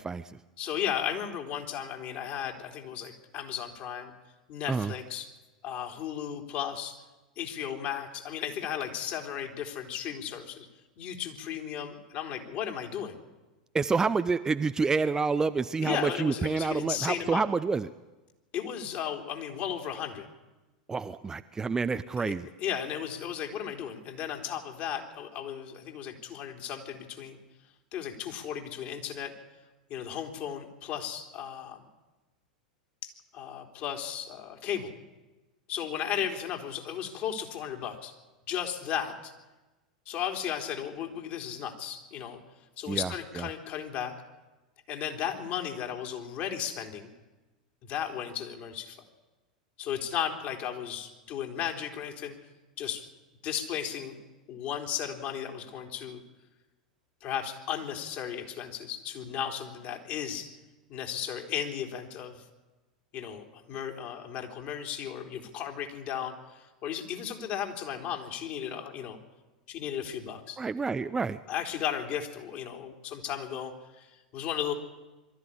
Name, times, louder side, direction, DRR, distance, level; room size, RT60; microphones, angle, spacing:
voice 1, 0.0-0.4 4.7-4.9 13.7-17.9 20.9-22.5 42.9-43.5 70.6-71.4, right 4 dB, 15° right, 11 dB, 0.6 m, -28 dB
voice 2, 0.6-4.1 4.5-5.3 5.6-7.0 7.4-10.7 11.0-13.2 15.8-17.4 18.5-20.3 22.2-27.4 27.9-29.4 29.9-31.8 33.0-34.9 35.7-38.1 38.5-39.3 40.0-42.4 42.8-44.1 44.9-47.1 47.8-49.0 49.8-52.3 52.8-53.1 53.4-54.1 54.5-56.2 57.2-60.5 60.9-62.4 63.1-69.2 69.7-70.6 71.5-74.7, left 9 dB, 40° left, 4 dB, 3.5 m, -35 dB
23.0 x 13.5 x 9.9 m, 1.1 s
figure-of-eight pair, 85°, 4 cm